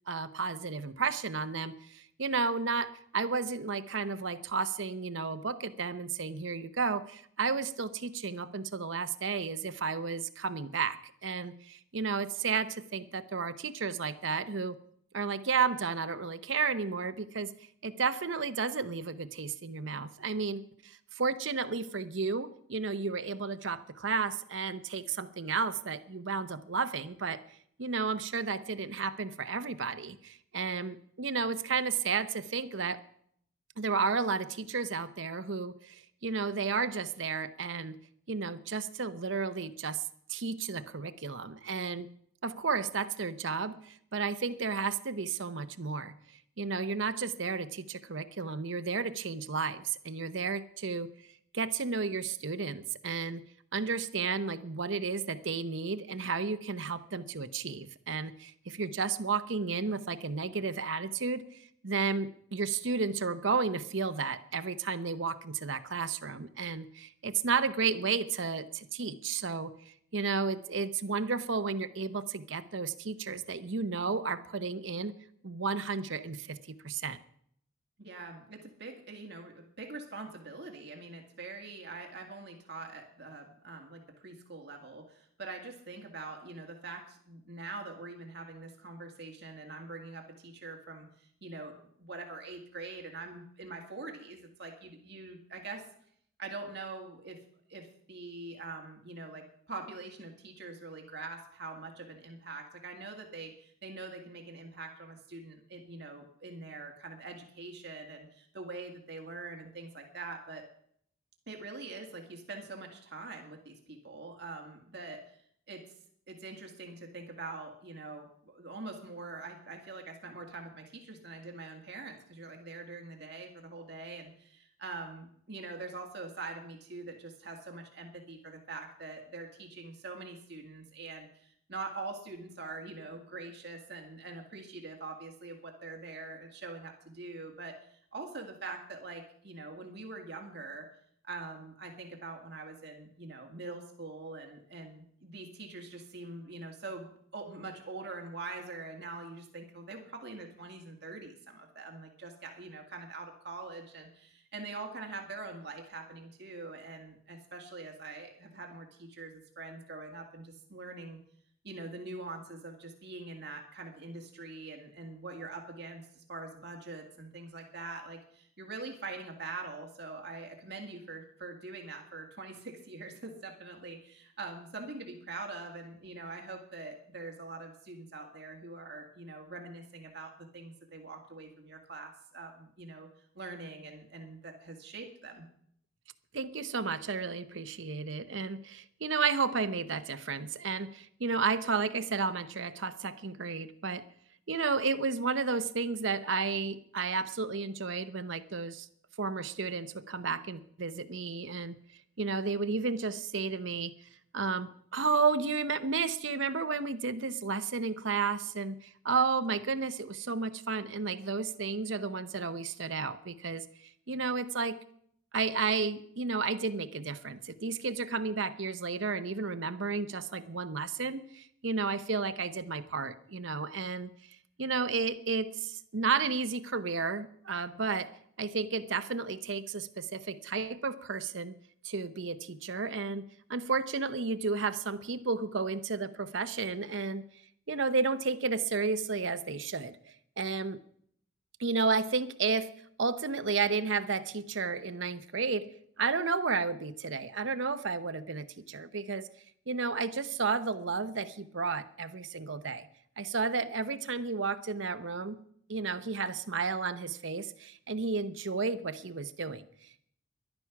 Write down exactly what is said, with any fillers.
a positive impression on them. You know, not I wasn't like kind of like tossing, you know, a book at them and saying, "Here you go." I was still teaching up until the last day as if I was coming back. And, you know, it's sad to think that there are teachers like that who are like, "Yeah, I'm done. I don't really care anymore," because it definitely doesn't leave a good taste in your mouth. I mean, fortunately for you, you know, you were able to drop the class and take something else that you wound up loving, but you know, I'm sure that didn't happen for everybody. And, you know, it's kind of sad to think that there are a lot of teachers out there who, you know, they are just there and, you know, just to literally just teach the curriculum. And of course, that's their job, but I think there has to be so much more. You know, you're not just there to teach a curriculum, you're there to change lives and you're there to get to know your students and understand like what it is that they need and how you can help them to achieve. And if you're just walking in with like a negative attitude, then your students are going to feel that every time they walk into that classroom. And it's not a great way to, to teach. So, you know, it's it's wonderful when you're able to get those teachers that you know are putting in one hundred fifty percent. Yeah, it's a big, uh, you know, a big responsibility. I mean, it's very I I've only taught at the, um, like, the preschool level, but I just think about, you know, the fact now that we're even having this conversation and I'm bringing up a teacher from, you know, whatever, eighth grade, and I'm in my forties. It's like you you I guess I don't know if if the, um, you know, like, population of teachers really grasp how much of an impact, like, I know that they they know they can make an impact on a student in, you know, in their kind of education and the way that they learn and things like that. But it really is like you spend so much time with these people, um, that it's it's interesting to think about, you know, almost more I, I feel like I spent more time with my teachers than I did my own parents because you're like there during the day for the whole day. And um, you know, there's also a side of me too that just has so much empathy for the fact that they're teaching so many students, and not all students are, you know, gracious and and appreciative, obviously, of what they're there and showing up to do. But also the fact that, like, you know, when we were younger, um, I think about when I was in, you know, middle school, and and these teachers just seem, you know, so o- much older and wiser. And now you just think, oh, they were probably in their twenties and thirties, some of them, like just got, you know, kind of out of college, and and they all kind of have their own life happening too. And especially as I have had more teachers as friends growing up and just learning, you know, the nuances of just being in that kind of industry, and and what you're up against as far as budgets and things like that. Like you're really fighting a battle. So I commend you for for doing that for twenty-six years. It's definitely, um, something to be proud of. And you know, I hope that there's a lot of students out there who are, you know, reminiscing about the things that they walked away from your class, um, you know, learning, and and that has shaped them. Thank you so much. I really appreciate it. And, you know, I hope I made that difference. And, you know, I taught, like I said, elementary, I taught second grade, but, you know, it was one of those things that I I absolutely enjoyed when like those former students would come back and visit me. And, you know, they would even just say to me, um, "Oh, do you remember, Miss, do you remember when we did this lesson in class? And oh my goodness, it was so much fun." And like those things are the ones that always stood out because, you know, it's like I I you know, I did make a difference. If these kids are coming back years later and even remembering just like one lesson, you know, I feel like I did my part, you know. And you know, it it's not an easy career, uh, but I think it definitely takes a specific type of person to be a teacher. And unfortunately, you do have some people who go into the profession and, you know, they don't take it as seriously as they should. And you know, I think if ultimately I didn't have that teacher in ninth grade, I don't know where I would be today. I don't know if I would have been a teacher because, you know, I just saw the love that he brought every single day. I saw that every time he walked in that room, you know, he had a smile on his face and he enjoyed what he was doing.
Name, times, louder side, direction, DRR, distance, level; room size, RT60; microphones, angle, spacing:
voice 1, 0.1-11.0 11.2-14.8 15.1-17.5 17.8-27.4 27.8-33.0 33.8-38.0 38.3-40.0 40.3-42.1 42.4-46.1 46.6-51.1 51.5-53.4 53.7-61.4 61.8-69.7 70.1-75.1 75.4-76.6 76.8-77.2 186.3-194.1 194.5-198.9 199.2-201.8 202.2-203.9 204.3-213.6 214.1-214.8 215.3-224.1 224.6-228.1 228.4-231.5 231.8-237.2 237.7-239.9 240.4-240.8 241.6-242.7 243.0-245.7 246.0-249.3 249.7-252.9 253.2-255.4 255.7-259.6, right 4 dB, 75° right, 12 dB, 0.8 m, -32 dB
voice 2, 78.0-95.9 96.4-97.4 97.7-110.7 111.5-115.4 115.7-115.9 116.3-140.9 141.2-161.2 161.6-183.1 183.4-185.4, right 3 dB, 60° right, 2 dB, 2.0 m, -44 dB
14.0 x 11.5 x 5.9 m, 0.64 s
head